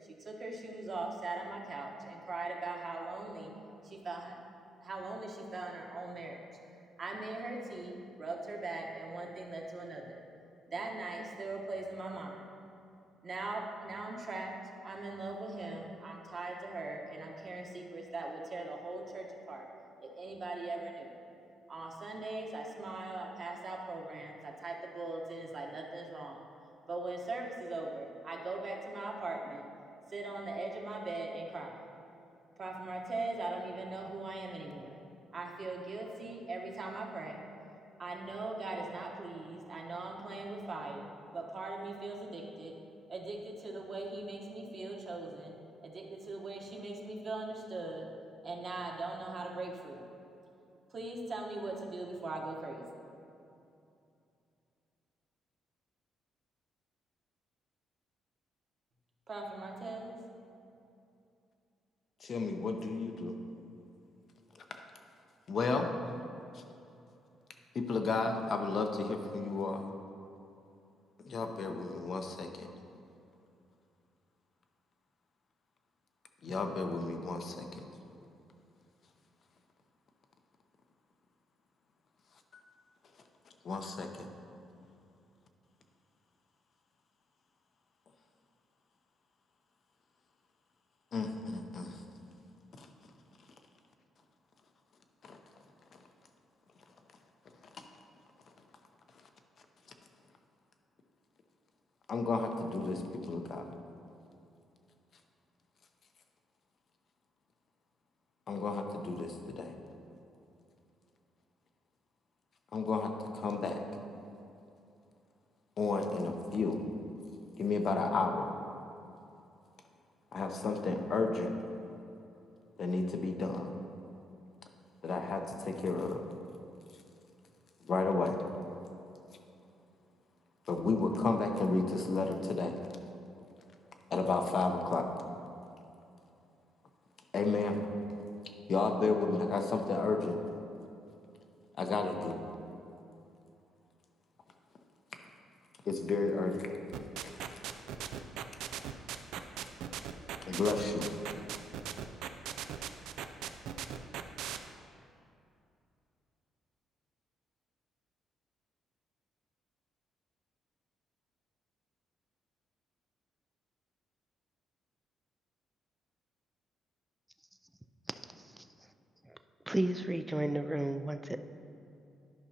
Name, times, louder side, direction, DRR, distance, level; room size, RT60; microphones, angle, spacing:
voice 1, 0.0-3.5 3.8-4.4 4.8-6.4 6.7-10.2 10.7-12.5 13.2-14.6 14.8-19.7 20.0-21.1 21.7-26.4 26.9-29.7 30.1-31.8 32.6-35.0 35.3-37.4 38.0-42.8 43.1-45.6 45.8-48.1 48.4-50.1 50.9-52.9 59.3-60.2, right 2 dB, 45° right, 1 dB, 1.1 m, -40 dB
voice 2, 62.2-63.3 64.7-64.8 65.5-65.9 67.7-69.9 71.2-72.7 76.4-77.8 83.6-84.3 91.1-92.0 92.8-92.9 95.2-95.4 102.1-103.7 108.5-109.8 112.7-113.8 115.8-116.8 117.6-118.5 120.3-121.5 122.8-123.7 125.0-126.2 127.8-128.4 130.7-132.8 134.1-135.1 137.3-137.8 138.7-140.4 141.8-142.4 145.9-146.7 147.4-147.6 150.5-151.2, left 3 dB, 55° left, 5 dB, 0.7 m, -32 dB
sound 1, 146.9-154.6, right 10 dB, 90° right, 0.3 m, -39 dB
voice 3, 169.7-171.4, right 1 dB, 10° right, 9 dB, 0.3 m, -33 dB
11.5 x 5.5 x 2.8 m, 2.7 s
cardioid pair, 90°, 0 cm